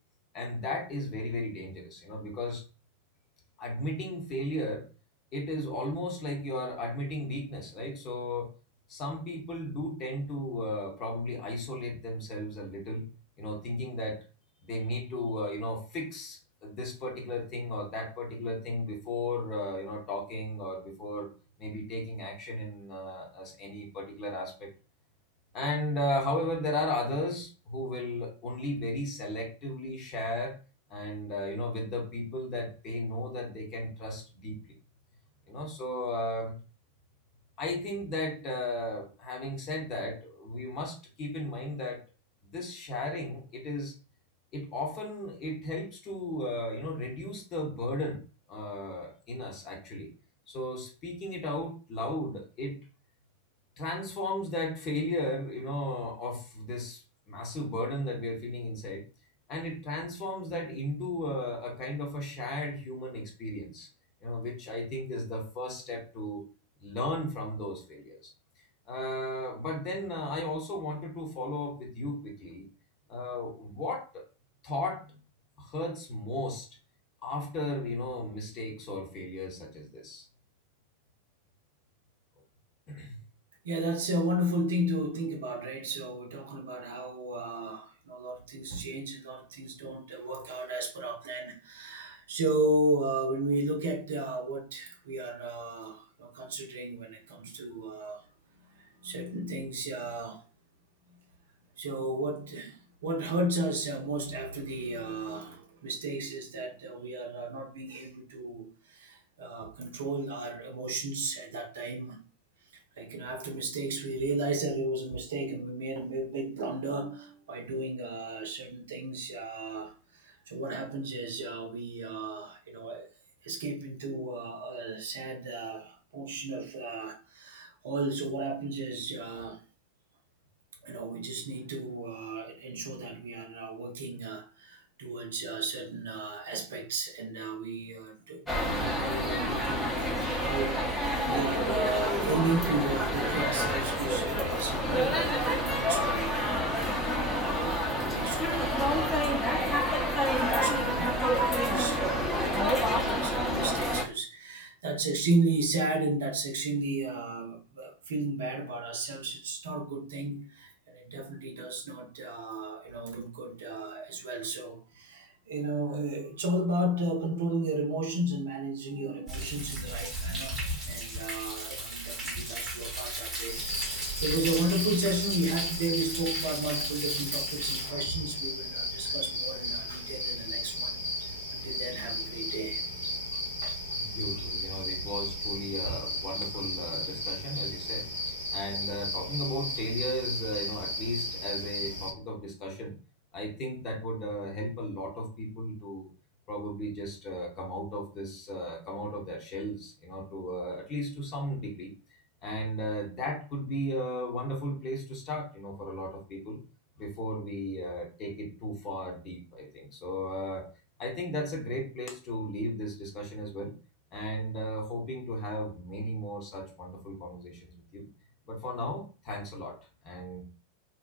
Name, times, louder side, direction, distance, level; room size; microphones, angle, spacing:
voice 1, 0.3-2.6 3.6-4.9 5.3-8.5 8.9-13.1 13.4-14.2 14.6-21.3 21.6-24.7 25.5-30.6 30.9-34.7 35.5-36.6 37.6-42.0 42.4-44.0 44.5-48.2 48.5-50.1 50.5-52.8 53.8-59.0 59.5-63.9 64.2-66.5 66.8-68.3 68.9-72.7 73.1-74.2 74.6-75.2 75.6-76.7 77.2-80.2 82.9-83.2 183.9-188.1 188.5-193.0 193.3-196.1 196.5-201.9 202.4-206.6 207.0-210.7 211.0-213.7 214.1-218.1 218.4-219.8 220.0-220.5, left 1 dB, 35° left, 0.8 m, -35 dB
voice 2, 83.6-98.2 99.0-100.4 101.8-112.2 113.0-119.9 120.2-123.1 123.4-129.7 130.8-146.6 146.9-149.5 150.0-181.0 181.3-182.8 183.6-183.8, right 2 dB, 60° right, 0.6 m, -34 dB
sound 1, 138.5-154.0, equal, 5° left, 0.6 m, -28 dB
Thunder, 169.3-177.9, right 1 dB, 20° right, 0.9 m, -36 dB
sound 2, 173.5-192.1, left 1 dB, 80° left, 0.9 m, -35 dB
2.7 x 2.1 x 2.2 m
figure-of-eight pair, 90°, 0 cm